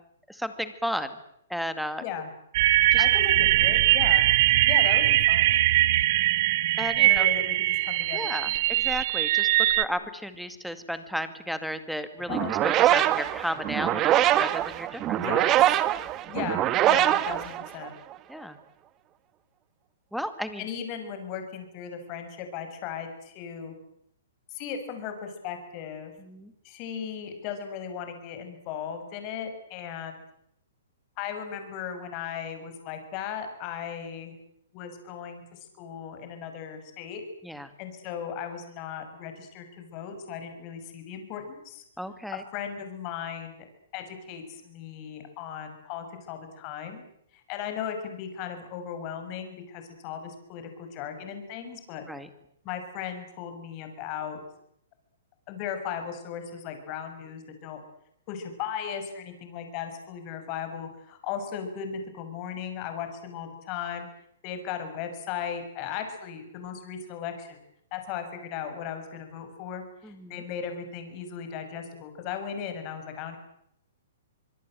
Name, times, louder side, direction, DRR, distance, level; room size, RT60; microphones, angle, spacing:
voice 1, 0.3-1.1 1.5-2.0 2.9-3.0 6.8-7.3 8.1-9.5 9.8-12.4 12.6-15.2 18.3-18.6 20.1-20.7 26.2-26.5 37.4-37.7 42.0-42.4 52.1-52.3 70.0-70.4, equal, ahead, 9 dB, 2.1 m, -33 dB
sound 1, 2.5-9.8, right 16 dB, 45° right, 1.0 m, -21 dB
voice 2, 3.0-4.3 4.7-5.5 7.0-7.5 7.8-8.6 12.3-12.5 15.1-15.6 16.3-17.9 20.6-23.7 24.5-26.1 26.6-30.2 31.2-34.4 34.7-35.4 35.8-37.2 37.8-41.8 42.3-43.6 43.9-47.0 47.3-52.1 52.6-54.4 55.5-57.8 58.3-64.1 64.4-67.6 67.9-73.4, left 8 dB, 30° left, 7 dB, 6.4 m, -36 dB
sound 2, 12.3-18.1, right 13 dB, 25° right, 1.2 m, -23 dB
25.5 x 22.0 x 9.1 m, 0.74 s
hypercardioid pair, 150°, 0 cm